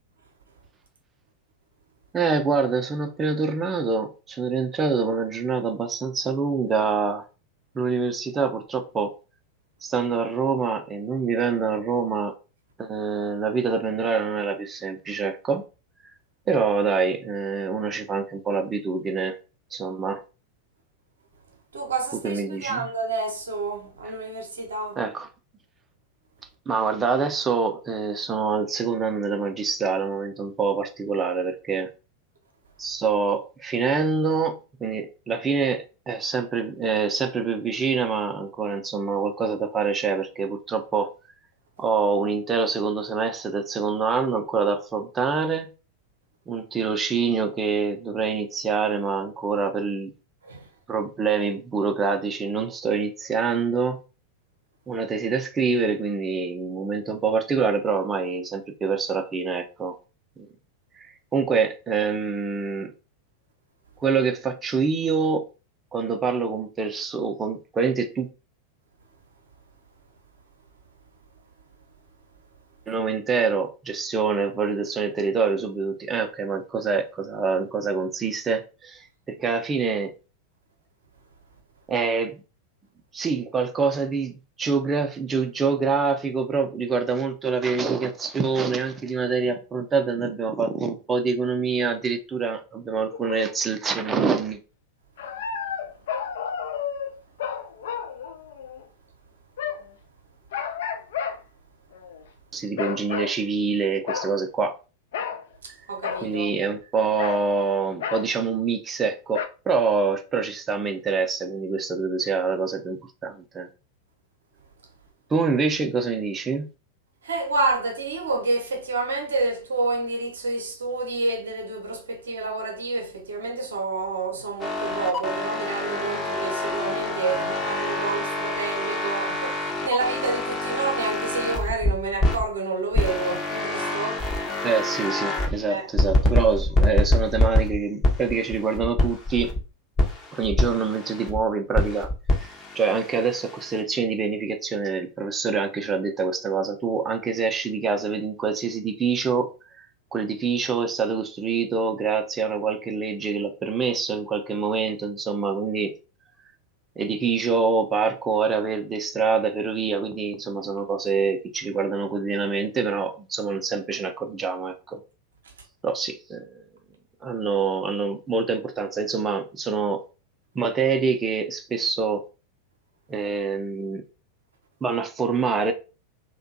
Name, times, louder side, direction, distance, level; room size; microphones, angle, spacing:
voice 1, 2.1-7.2 7.7-9.1 9.8-12.3 12.8-15.6 16.5-19.4 19.7-20.2 22.2-22.8 25.0-25.3 26.7-31.9 32.8-41.1 41.8-45.7 46.5-50.1 50.9-54.0 54.9-60.0 60.4-60.5 61.0-61.1 61.3-62.9 64.0-65.5 65.9-68.3 72.9-80.1 81.9-82.4 83.1-94.6 102.5-104.8 106.2-113.7 115.3-116.7 134.6-139.5 140.3-142.1 142.4-149.8 150.1-155.9 157.0-165.0 165.8-166.6 167.2-170.0 170.5-172.2 173.1-174.0 174.8-175.7, right 5 dB, 20° right, 0.4 m, -25 dB
voice 2, 21.7-25.0 50.4-50.7 105.6-106.5 117.2-134.2 135.7-135.9, right 3 dB, 65° right, 0.6 m, -28 dB
sound 1, 93.1-93.5 95.2-98.8 99.6-99.9 100.5-101.4 101.9-102.2 102.8-103.4 104.1-104.3 105.1-105.4 106.0-106.3 107.2-107.5 108.0-108.3 109.3-109.5, left 7 dB, 60° left, 0.3 m, -31 dB
sound 2, 124.6-132.4 132.9-135.6 136.0-139.6 140.0-141.4 141.7-143.8, left 1 dB, 25° left, 0.7 m, -25 dB
2.5 x 2.2 x 2.5 m
figure-of-eight pair, 90°, 0 cm